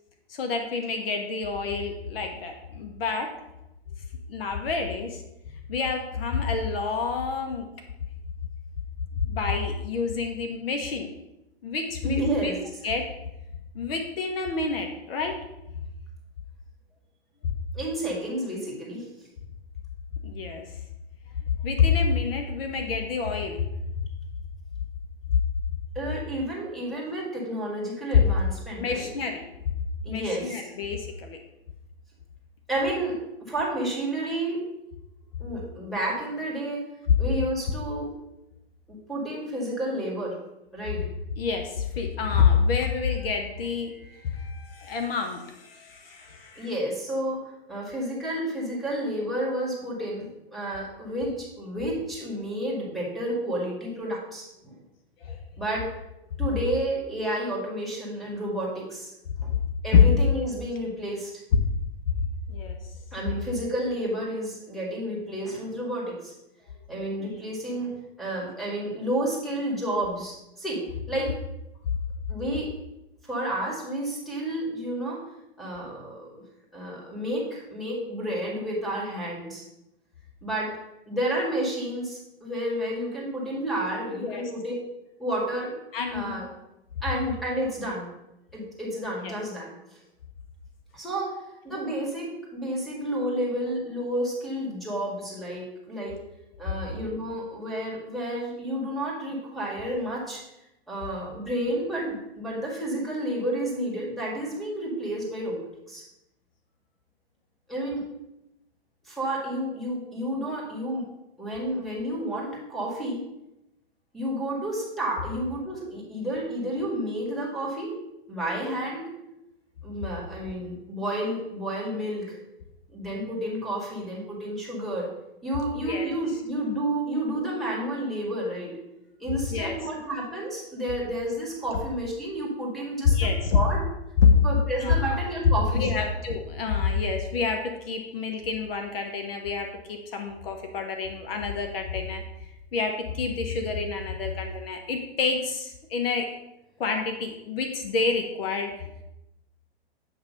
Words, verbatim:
so that we may get the oil like that. But nowadays we have come along by using the machine, which we will Yes, get within a minute, right? in seconds basically. Yes. Within a minute, we may get the oil. Uh, even even with technological advancement, right? Machinery. Machinery, Yes. basically. I mean, for machinery, mm, back in the day, we used to put in physical labor, right? Yes. fi- Uh, where we will get the amount. Yes. So uh, physical physical labor was put in, uh, which which made better quality products. But today, A I automation and robotics, everything is being replaced. Yes. I mean, physical labor is getting replaced with robotics. I mean, replacing, um, I mean, low skilled jobs. See, like, we, for us, we still, you know, uh, uh, make make bread with our hands. But there are machines where, where you can put in flour, you can put Yes. in water, uh, And and and it's done. It, it's done, just yes. done. So the basic basic low level low skilled jobs, like like uh, you know, where where you do not require much uh, brain, but but the physical labor is needed, that is being replaced by robotics. I mean, for you you you don't you when when you want coffee, you go to start you go to e- either either you make the coffee by hand. Mm, uh, I mean, boil boil milk, then put in coffee, then put in sugar. You you you Yes. you do you do the manual labor, right? Instead, Yes. what happens? There there's this coffee machine. You put in just a Yes. pot, pu- press the button, your coffee We is have ready. to, uh, yes, we have to keep milk in one container. We have to keep some coffee powder in another container. We have to keep the sugar in another container. It takes in a quantity which they require.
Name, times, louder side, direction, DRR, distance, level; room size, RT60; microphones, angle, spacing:
voice 1, 0.3-3.3 4.3-5.2 5.5-7.7 9.2-11.1 11.6-12.5 12.8-13.0 13.7-15.4 20.2-20.6 21.6-23.6 25.3-25.4 28.8-29.4 30.1-31.4 41.4-46.7 55.2-55.4 62.5-62.8 67.2-67.3 84.2-84.4 85.9-86.4 89.2-89.3 125.9-126.1 129.5-129.7 131.7-131.8 133.0-133.6 134.2-134.3 134.8-135.2 135.7-142.2 142.7-146.3 146.8-148.7, left 5 dB, 65° left, 4 dB, 1.1 m, -27 dB
voice 2, 12.0-12.6 17.7-19.1 26.0-29.1 30.0-30.6 32.7-34.6 35.4-36.8 37.2-38.1 38.9-40.4 40.7-41.0 46.6-54.8 55.6-55.9 56.4-59.1 59.4-59.5 59.8-61.3 63.1-66.3 66.9-70.8 71.1-71.3 72.3-72.7 73.2-75.2 75.6-76.4 76.7-79.6 80.4-80.8 81.1-84.7 85.2-85.8 86.1-86.5 87.0-88.1 88.5-90.0 90.9-91.3 91.6-96.1 96.6-100.4 100.9-106.0 107.7-108.0 109.1-111.0 111.4-113.2 114.1-117.9 118.3-119.1 119.8-122.4 122.9-125.1 125.4-128.7 129.2-133.8 134.4-135.9, right 1 dB, ahead, -6 dB, 2.1 m, -30 dB
7.9 x 3.4 x 5.2 m, 0.89 s
hypercardioid pair, 125°, 32 cm